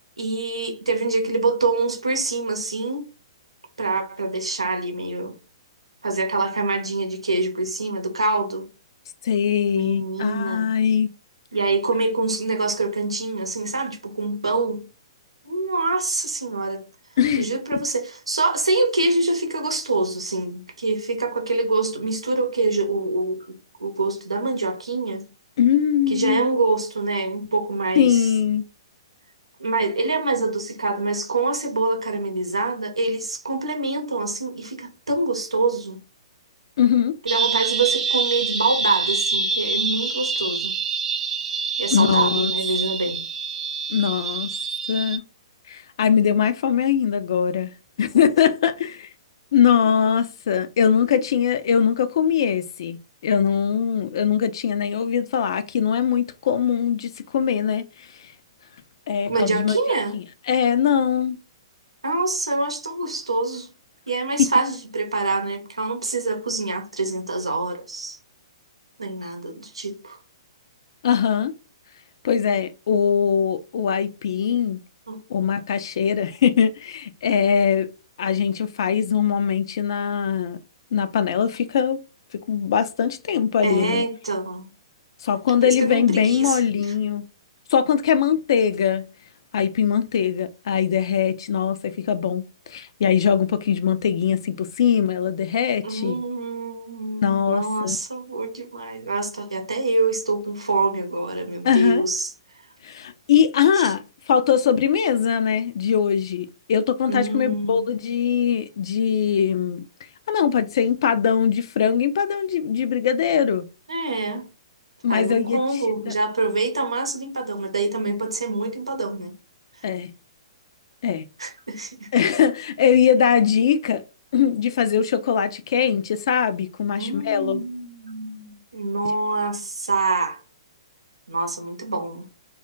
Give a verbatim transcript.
E teve um dia que ele botou uns por cima, assim, pra, pra deixar ali meio... Fazer aquela camadinha de queijo por cima do caldo. Sei. Menina. Ai. E aí comer com um negócio crocantinho, assim, sabe? Tipo, com pão. Nossa Senhora. Juro pra você. Só, sem o queijo já fica gostoso, assim. Porque fica com aquele gosto... Mistura o queijo, o, o, o gosto da mandioquinha. Hum. Que já é um gosto, né? Um pouco mais... Sim. Mas ele é mais adocicado, mas com a cebola caramelizada, eles complementam, assim, e fica tão gostoso. Uhum. Que dá vontade de você comer de baldada, assim, que é muito gostoso. E é saudável, né? Veja bem. Nossa. Ai, me deu mais fome ainda agora. Nossa, eu nunca tinha, eu nunca comi esse. Eu não, eu nunca tinha nem ouvido falar. Aqui não é muito comum de se comer, né? É, mandioquinha? É, não. Nossa, eu acho tão gostoso. E é mais fácil de preparar, né? Porque ela não precisa cozinhar por trezentas horas. Nem nada do tipo. Aham. Uhum. Pois é, o, o aipim, o macaxeira, é, a gente faz normalmente na, na panela, fica, fica bastante tempo ali, é, né? Então. Só quando ele vem bem molinho. Só quando quer manteiga, aipim manteiga, aí derrete, nossa, aí fica bom. E aí joga um pouquinho de manteiguinha assim por cima, ela derrete. Hum, nossa. Nossa, bom demais. Nossa, até eu estou com fome agora, meu uhum. Deus. E, ah, faltou sobremesa, né, de hoje. Eu tô com vontade hum. de comer bolo de, de... Ah, não, pode ser empadão de frango e empadão de, de brigadeiro. É. Mas eu ia combo, te... Já aproveita a massa do empadão, mas daí também pode ser muito empadão, né? É. É. Eu ia dar a dica de fazer o chocolate quente, sabe? Com marshmallow. Hum, nossa! Nossa, muito bom.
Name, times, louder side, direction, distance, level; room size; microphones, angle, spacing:
voice 1, 0.2-3.1 3.8-5.4 6.0-8.7 9.8-10.7 11.5-14.8 15.4-16.8 17.4-23.5 23.8-25.3 26.1-28.3 29.6-36.0 37.2-40.8 41.8-43.2 51.0-51.1 59.3-60.2 62.0-63.7 64.1-68.2 69.0-70.2 75.1-75.2 83.6-84.7 85.6-86.9 95.8-102.3 103.8-103.9 107.1-107.8 113.9-114.4 115.1-119.3 121.4-122.1 126.9-130.4 131.3-132.3, right 3 dB, 85° right, 0.8 m, -25 dB
voice 2, 9.2-11.1 17.2-17.5 25.6-26.5 28.0-28.6 36.8-37.2 41.9-42.5 43.9-44.5 44.9-45.2 45.7-49.1 49.5-53.0 53.2-57.8 59.1-59.8 60.1-61.4 71.0-71.5 72.2-74.8 75.3-77.9 78.2-80.6 80.9-82.0 82.5-84.0 85.2-87.2 87.7-89.1 89.5-96.2 97.2-98.0 101.6-102.0 102.8-109.8 110.3-113.6 115.0-115.6 119.8-120.1 121.0-121.2 122.1-124.0 124.3-127.6, left 8 dB, 60° left, 0.4 m, -21 dB
sound 1, 37.3-45.2, right 4 dB, 15° right, 0.3 m, -26 dB
2.2 x 2.1 x 3.7 m
figure-of-eight pair, 120°, 3 cm